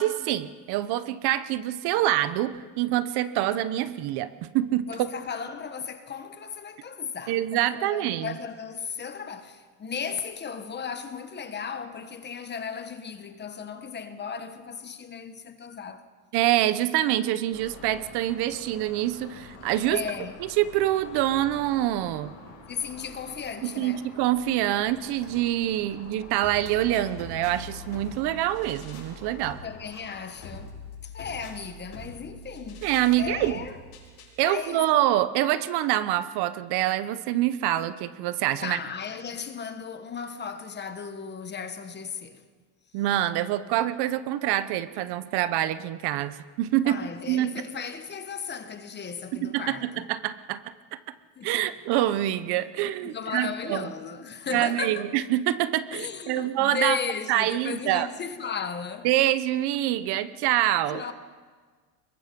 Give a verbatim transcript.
sim. Eu vou ficar aqui do seu lado enquanto você tosa a minha filha. Vou ficar falando pra você como que você vai tosar. Exatamente. Vai fazer o seu trabalho. Nesse que eu vou, eu acho muito legal, porque tem a janela de vidro. Então, se eu não quiser ir embora, eu fico assistindo ele ser tosado. É, justamente, hoje em dia os pets estão investindo nisso, justamente pro dono Se sentir confiante, se né? sentir confiante de de estar lá ali olhando, né? Eu acho isso muito legal mesmo, muito legal. Também acho. É, amiga, mas enfim. É, amiga, é isso. Eu vou, eu vou te mandar uma foto dela e você me fala o que que você acha. Mas Tá, eu já te mando uma foto já do Gerson Gesseiro. manda, eu vou, qualquer coisa eu contrato ele pra fazer uns trabalhos aqui em casa. Ai, ele fe- foi ele que fez a sanca de gesso aqui do quarto. Ô, amiga. Ficou maravilhoso. Amiga. Eu vou dar uma Beijo, depois a gente saída. se fala. Beijo, amiga. Tchau. Tchau.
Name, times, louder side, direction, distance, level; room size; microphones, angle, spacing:
voice 1, 0.0-4.9 7.3-8.3 16.3-20.0 20.6-22.3 23.6-29.6 32.8-33.6 34.4-38.8 42.9-47.0 47.3-47.6 49.4-50.6 51.4-53.9 54.5-57.0 57.3-58.1 59.0-61.0, right 13 dB, 55° right, 1.0 m, -26 dB
voice 2, 4.8-16.0 19.9-20.4 22.7-24.1 29.6-30.7 31.0-32.9 33.2-33.8 34.4-35.0 38.6-42.4 46.8-50.1 51.4-51.7 53.0-55.2 55.9-59.1 60.9-61.1, left 6 dB, 25° left, 1.2 m, -36 dB
sound 1, 17.5-30.6, left 5 dB, 80° left, 5.8 m, -49 dB
sound 2, 21.5-29.3, right 4 dB, 90° right, 5.5 m, -51 dB
sound 3, 26.4-34.4, left 2 dB, 45° left, 7.5 m, -44 dB
25.0 x 22.0 x 5.3 m
cardioid pair, 150°, 46 cm